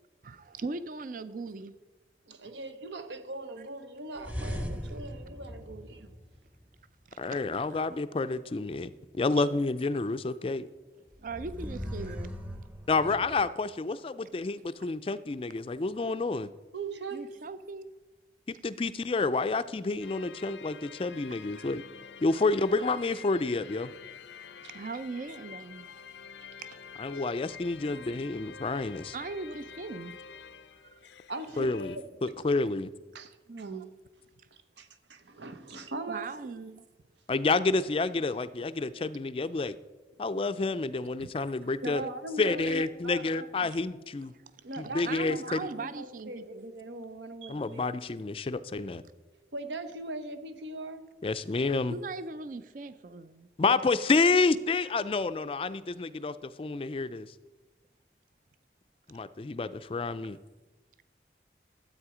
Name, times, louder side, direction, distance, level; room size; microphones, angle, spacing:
voice 1, 0.2-1.8 7.1-7.4 7.7-7.8 11.2-12.3 17.1-17.9 22.7-22.9 24.7-26.1 26.6-26.8 27.9-28.1 29.1-30.2 30.8-31.0 36.1-36.8 41.2-41.3 42.7-42.8 44.3-44.5 45.0-46.7 51.9-53.5, right 3 dB, 50° right, 0.4 m, -39 dB
voice 2, 2.3-6.2 9.3-9.5 16.7-17.5 24.6-24.7 25.3-25.4 31.3-32.1 33.1-33.9 34.5-36.5 41.8-43.7 44.6-48.0 49.5-51.0, right 2 dB, 85° right, 0.9 m, -41 dB
sound 1, 4.2-6.6 11.1-13.5, equal, 10° right, 0.8 m, -39 dB
voice 3, 7.2-10.7 12.9-16.5 18.6-21.8 22.2-23.9 27.0-29.1 31.6-31.9 32.2-32.9 37.3-39.7 40.2-42.1 42.4-44.3 44.8-45.6 47.5-49.0 51.2-52.0 53.6-57.3 59.1-60.4, left 3 dB, 30° left, 0.4 m, -29 dB
sound 2, 20.0-32.0, left 6 dB, 85° left, 0.5 m, -48 dB
12.5 x 8.3 x 4.9 m
head